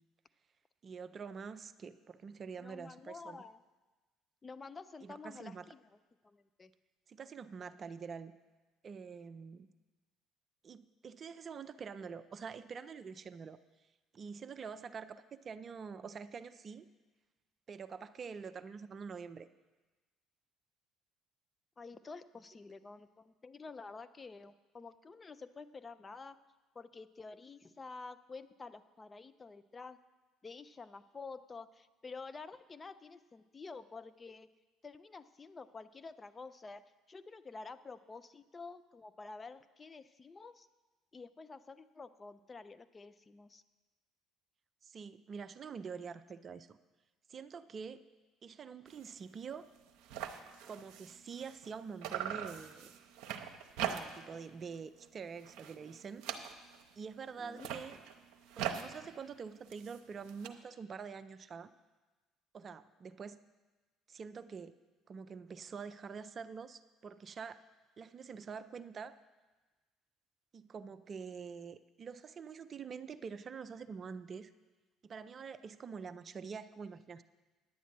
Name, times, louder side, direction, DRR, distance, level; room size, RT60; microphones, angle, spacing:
voice 1, 0.8-3.4 5.0-5.7 7.1-8.3 8.8-9.7 10.6-13.6 14.1-16.9 17.7-19.5 44.8-46.8 47.3-48.1 48.4-49.7 50.7-52.9 53.8-56.2 57.0-58.0 58.6-61.7 62.5-63.4 64.1-64.8 65.1-67.6 68.0-69.2 70.5-74.5 75.0-77.2, right 6 dB, 40° right, 12 dB, 0.5 m, -46 dB
voice 2, 2.6-3.6 4.4-5.8 6.2-6.7 21.8-26.4 26.7-30.0 30.4-34.5 34.8-36.8 37.1-40.7 41.1-43.6 57.3-57.7, left 4 dB, 30° left, 12 dB, 0.6 m, -49 dB
sound 1, 48.9-49.1 49.5-49.6 49.8-51.7 52.0-54.4 54.7-55.1 55.4-56.9 57.4-60.5, right 9 dB, 65° right, 0.8 m, -42 dB
10.0 x 8.2 x 6.1 m, 1.2 s
figure-of-eight pair, 55°, 0 cm